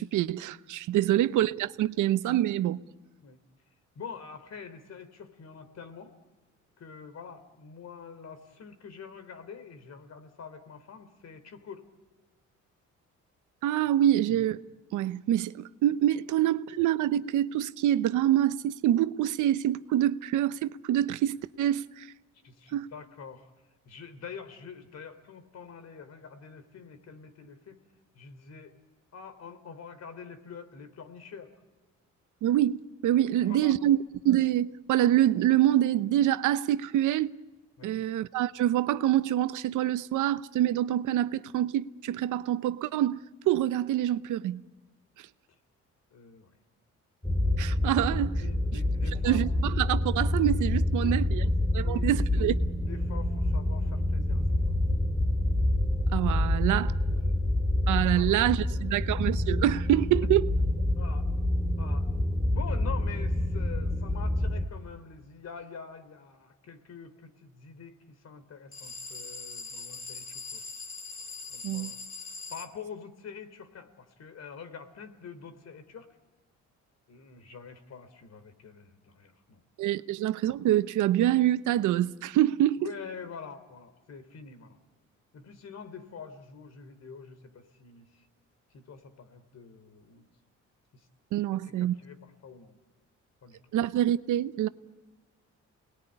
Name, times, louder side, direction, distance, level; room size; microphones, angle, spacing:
voice 1, 0.0-2.8 13.6-14.6 14.9-22.1 22.7-22.9 32.4-34.0 34.2-37.3 37.8-44.6 47.6-48.3 49.2-51.4 51.7-52.6 56.1-57.0 57.9-60.5 71.6-71.9 79.8-82.8 91.3-92.0 93.7-94.7, right 12 dB, 85° right, 0.9 m, -26 dB
voice 2, 3.9-6.1 6.8-11.9 22.4-23.5 23.8-27.8 28.1-28.7 29.1-31.5 33.4-33.7 37.8-37.9 46.1-46.5 48.4-49.4 50.9-51.1 51.8-52.1 52.3-52.4 52.8-54.8 56.7-57.4 58.1-58.4 58.9-59.0 60.9-61.3 61.8-62.1 62.5-70.6 71.5-72.0 72.5-76.1 77.1-79.6 82.8-84.8 85.3-88.3 88.7-90.2 90.9-91.0 91.5-92.8 93.4-93.6, left 6 dB, 60° left, 3.2 m, -45 dB
sound 1, 47.2-64.7, left 1 dB, 10° left, 2.2 m, -27 dB
sound 2, 68.7-72.7, left 3 dB, 30° left, 2.6 m, -41 dB
29.0 x 20.5 x 9.9 m
cardioid pair, 90°, 30 cm